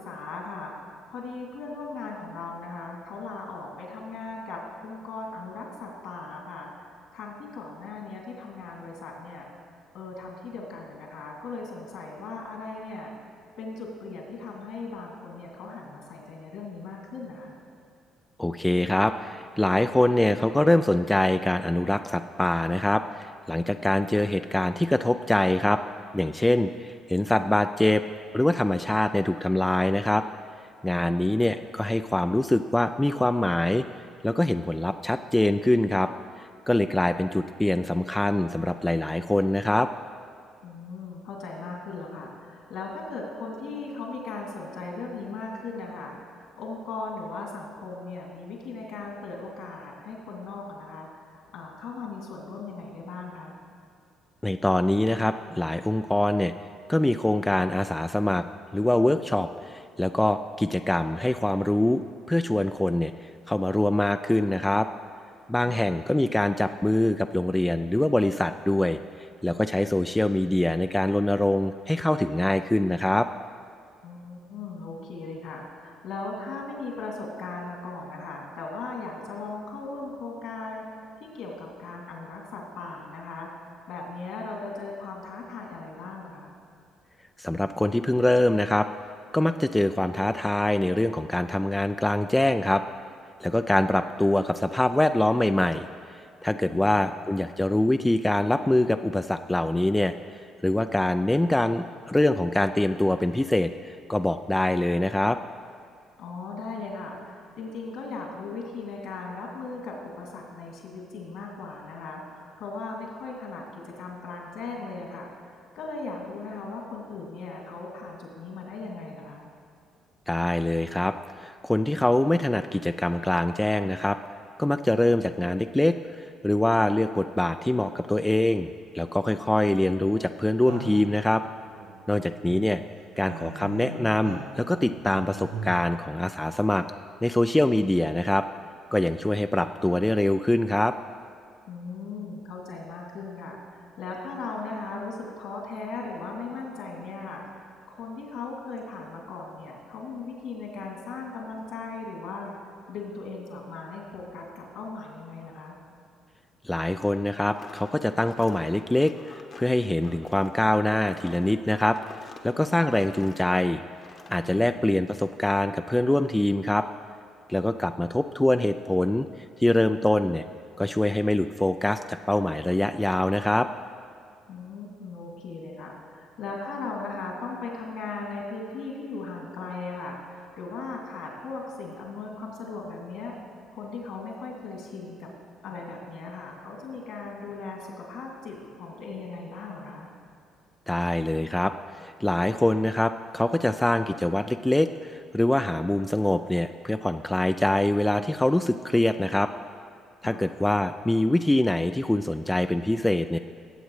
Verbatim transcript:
ษาค่ะพอดีเพื่อนร่วมงานของเรานะคะเขาลาออกไปทำงานกับองค์กรอนุรักษ์สัตว์ป่าค่ะทางที่ก่อนหน้านี้ที่ทำงานบริษัทเนี่ยเออทำที่เดียวกันเลยนะคะก็เลยสงสัยว่าอะไรเนี่ยเป็นจุดเปลี่ยนที่ทำให้บางคนเนี่ยเขาหันมาใส่ใจในเรื่องนี้มากขึ้นนะคะโอเคครับหลายคนเนี่ยเขาก็เริ่มสนใจการอนุรักษ์สัตว์ป่านะครับหลังจากการเจอเหตุการณ์ที่กระทบใจครับอย่างเช่นเห็นสัตว์บาดเจ็บหรือว่าธรรมชาติเนี่ยถูกทำลายนะครับงานนี้เนี่ยก็ให้ความรู้สึกว่ามีความหมายแล้วก็เห็นผลลัพธ์ชัดเจนขึ้นครับก็เลยกลายเป็นจุดเปลี่ยนสำคัญสำหรับหลายๆคนนะครับ อืมเข้าใจมากขึ้นแล้วค่ะแล้วถ้าเกิดคนที่เขามีการสนใจเรื่องนี้มากขึ้นนะคะองค์กรหรือว่าสังคมเนี่ยมีวิธีในการเปิดโอกาสให้คนนอกอะนะคะอ่าเข้ามามีส่วนร่วมยังไงได้บ้างคะในตอนนี้นะครับหลายองค์กรเนี่ยก็มีโครงการอาสาสมัครหรือว่าเวิร์กช็อปแล้วก็กิจกรรมให้ความรู้เพื่อชวนคนเนี่ยเข้ามาร่วมมากขึ้นนะครับบางแห่งก็มีการจับมือกับโรงเรียนหรือว่าบริษัทด้วยแล้วก็ใช้โซเชียลมีเดียในการรณรงค์ให้เข้าถึงง่ายขึ้นนะครับ อืมโอเคเลยค่ะแล้วถ้าไม่มีประสบการณ์มาก่อนนะคะแต่ว่าอยากจะลองเข้าร่วมโครงการที่เกี่ยวกับการอนุรักษ์สัตว์ป่านะคะแบบเนี้ยเราจะเจอความท้าทายอะไรบ้างคะสำหรับคนที่เพิ่งเริ่มนะครับก็มักจะเจอความท้าทายในเรื่องของการทำงานกลางแจ้งครับแล้วก็การปรับตัวกับสภาพแวดล้อมใหม่ๆถ้าเกิดว่าคุณอยากจะรู้วิธีการรับมือกับอุปสรรคเหล่านี้เนี่ยหรือว่าการเน้นการเรื่องของการเตรียมตัวเป็นพิเศษก็บอกได้เลยนะครับ อ๋อได้เลยค่ะจริงๆก็อยากรู้วิธีในการรับมือกับอุปสรรคในชีวิตจริงมากกว่านะคะเพราะว่าไม่ค่อยถนัดกิจกรรมกลางแจ้งเลยค่ะก็เลยอยากรู้นะคะว่าคนอื่นเนี่ยเขาผ่านจุดนี้มาได้ยังไงล่ะได้เลยครับคนที่เขาไม่ถนัดกิจกรรมกลางแจ้งนะครับก็มักจะเริ่มจากงานเล็กๆหรือว่าเลือกบทบาทที่เหมาะกับตัวเองแล้วก็ค่อยๆเรียนรู้จากเพื่อนร่วมทีมนะครับนอกจากนี้เนี่ยการขอคำแนะนำแล้วก็ติดตามประสบการณ์ของอาสาสมัครในโซเชียลมีเดียนะครับก็ยังช่วยให้ปรับตัวได้เร็วขึ้นครับ อืมเข้าใจมากขึ้นค่ะแล้วถ้าเรานะคะรู้สึกท้อแท้หรือว่าไม่มั่นใจเนี่ยค่ะคนที่เขาเคยผ่านมาก่อนเนี่ยเขามีวิธีในการสร้างกำลังใจหรือว่าดึงตัวเองกลับมาให้โฟกัสกับเป้าหมายยังไงนะคะหลายคนนะครับเขาก็จะตั้งเป้าหมายเล็กๆเพื่อให้เห็นถึงความก้าวหน้าทีละนิดนะครับแล้วก็สร้างแรงจูงใจอาจจะแลกเปลี่ยนประสบการณ์กับเพื่อนร่วมทีมครับแล้วก็กลับมาทบทวนเหตุผลที่เริ่มต้นเนี่ยก็ช่วยให้ไม่หลุดโฟกัสจากเป้าหมายระยะยาวนะครับ อืมโอเคเลยค่ะแล้วถ้าเรานะคะต้องไปทำงานในพื้นที่ที่อยู่ห่างไกลอะค่ะหรือว่าขาดพวกสิ่งอำนวยความสะดวกแบบเนี้ยคนที่เขาไม่ค่อยเคยชินกับอะไรแบบเนี้ยค่ะเขาจะมีการดูแลสุขภาพจิตของตัวเองยังไงบ้างเหรอคะได้เลยครับหลายคนนะครับเขาก็จะสร้างกิจวัตรเล็กๆหรือว่าหามุมสงบเนี่ยเพื่อผ่อนคลายใจเวลาที่เขารู้สึกเครียดนะครับถ้าเกิดว่ามีวิธีไหนที่คุณสนใจเป็นพิเศษเนี่ย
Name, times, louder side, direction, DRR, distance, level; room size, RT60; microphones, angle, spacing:
voice 1, 0.0-9.5 9.9-13.1 13.6-17.6 40.6-53.5 65.6-65.8 74.0-86.5 106.2-119.5 141.7-152.5 152.9-155.8 174.5-183.3 183.7-185.3 185.6-190.1 200.2-200.5, left 3 dB, 75° left, -1 dB, 2.6 m, -38 dB
voice 2, 18.4-25.8 26.1-28.0 28.3-30.2 30.8-33.8 34.2-36.1 36.4-39.9 54.4-56.5 56.9-58.4 58.7-64.9 65.5-69.0 69.4-73.3 87.4-88.9 89.3-92.8 93.4-95.9 96.4-100.1 100.6-105.4 120.3-124.2 124.6-128.7 128.9-131.4 132.1-132.8 133.2-136.9 137.2-138.4 138.9-140.9 156.6-163.8 164.3-166.9 167.5-169.3 169.6-170.4 170.8-173.7 190.9-199.5 200.2-203.4, left 1 dB, 10° left, 8 dB, 0.4 m, -24 dB
sound 1, 130.6-132.8 133.1-135.8, right 4 dB, 85° right, 0.9 m, -39 dB
sound 2, 157.4-163.5 163.9-164.5, left 4 dB, 50° left, 1.1 m, -48 dB
20.0 x 8.0 x 3.2 m, 2.3 s
hypercardioid pair, 55°, 0 cm